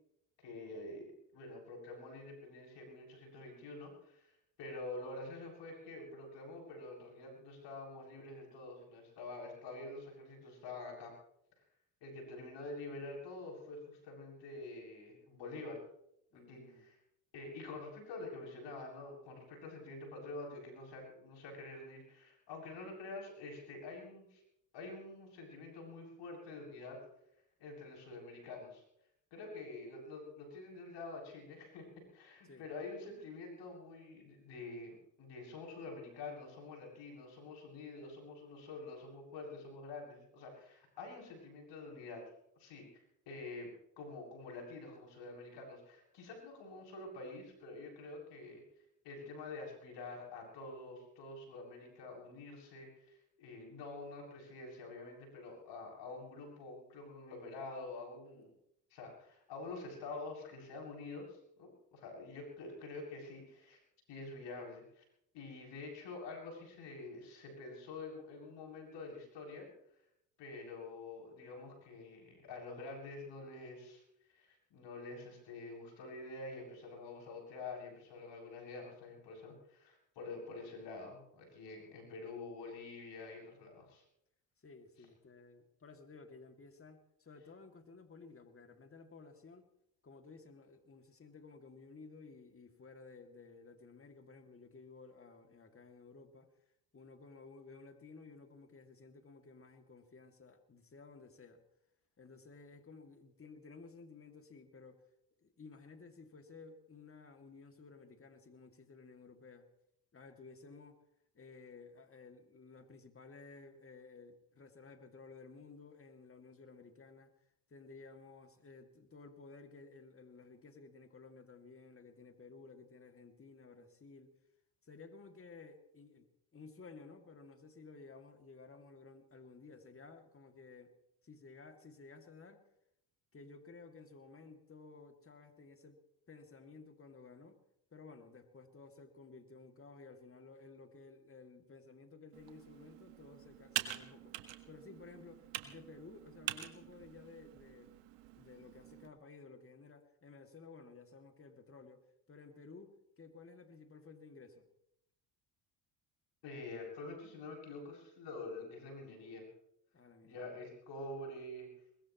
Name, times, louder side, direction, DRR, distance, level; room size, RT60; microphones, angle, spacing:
voice 1, 0.4-4.3 4.6-11.1 12.0-15.8 16.3-17.0 17.3-24.4 24.7-27.0 27.6-28.8 29.3-31.9 32.1-42.2 42.6-43.7 44.0-48.6 49.0-58.5 58.9-63.8 64.1-65.0 65.3-69.7 70.4-74.0 74.3-84.0 156.4-159.5 160.2-161.7, left 3 dB, 75° left, 0 dB, 7.8 m, -47 dB
voice 2, 16.3-16.9 32.4-32.6 58.2-58.5 84.6-89.7 90.0-96.5 96.9-101.6 102.2-105.0 105.4-109.7 110.1-111.0 111.3-117.3 117.7-124.3 124.8-130.9 131.2-132.6 133.3-136.0 136.3-137.6 137.9-144.4 144.7-148.0 148.3-154.7 159.9-160.7, left 4 dB, 30° left, 6 dB, 2.4 m, -55 dB
Computer keyboard, 142.3-149.1, right 14 dB, 80° right, 1.7 m, -45 dB
23.0 x 21.0 x 3.1 m, 0.76 s
supercardioid pair, 75°, 44 cm